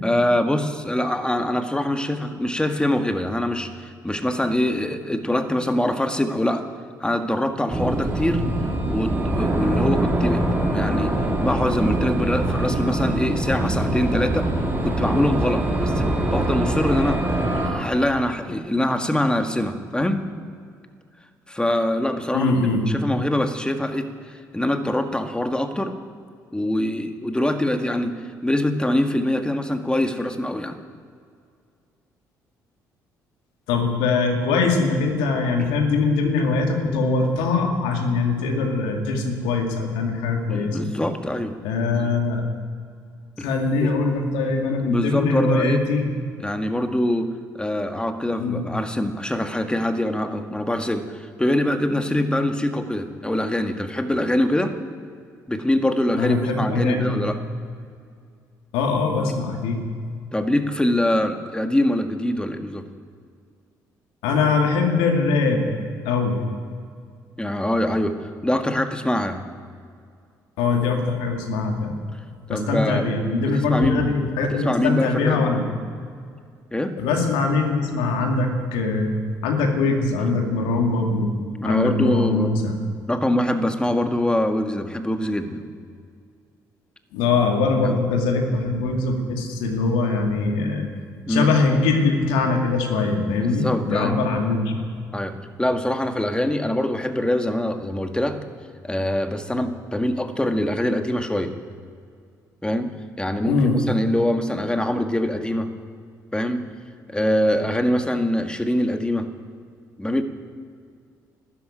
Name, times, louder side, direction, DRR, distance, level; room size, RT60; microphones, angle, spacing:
voice 1, 0.0-6.7 7.0-8.4 8.9-11.1 11.4-14.5 14.8-17.2 17.5-20.2 21.5-26.0 26.5-30.8 35.6-35.7 40.5-41.6 41.9-42.1 43.4-43.5 43.8-43.9 44.9-45.8 46.4-54.8 55.5-57.4 60.3-62.9 67.4-69.4 72.5-73.1 73.4-74.1 74.4-75.4 76.7-77.0 81.6-82.5 83.1-85.6 87.8-88.0 91.3-91.5 93.4-94.1 95.1-98.4 98.8-101.6 102.6-102.9 103.2-105.7 106.3-106.7 107.1-109.3 110.0-110.2, left 1 dB, 10° left, 6 dB, 1.9 m, -24 dB
sound 1, 7.7-17.7, right 1 dB, 20° right, 4.6 m, -23 dB
voice 2, 22.3-22.9 33.7-40.8 41.6-42.4 43.4-46.0 48.4-48.6 56.2-57.3 58.7-59.8 64.2-65.7 66.0-66.4 70.6-71.9 72.5-75.6 77.0-79.1 79.4-81.3 81.6-82.8 87.1-90.9 91.3-94.7 103.5-103.8, left 3 dB, 75° left, 3 dB, 2.4 m, -22 dB
13.0 x 11.5 x 9.1 m, 2.2 s
hypercardioid pair, 50°, 9 cm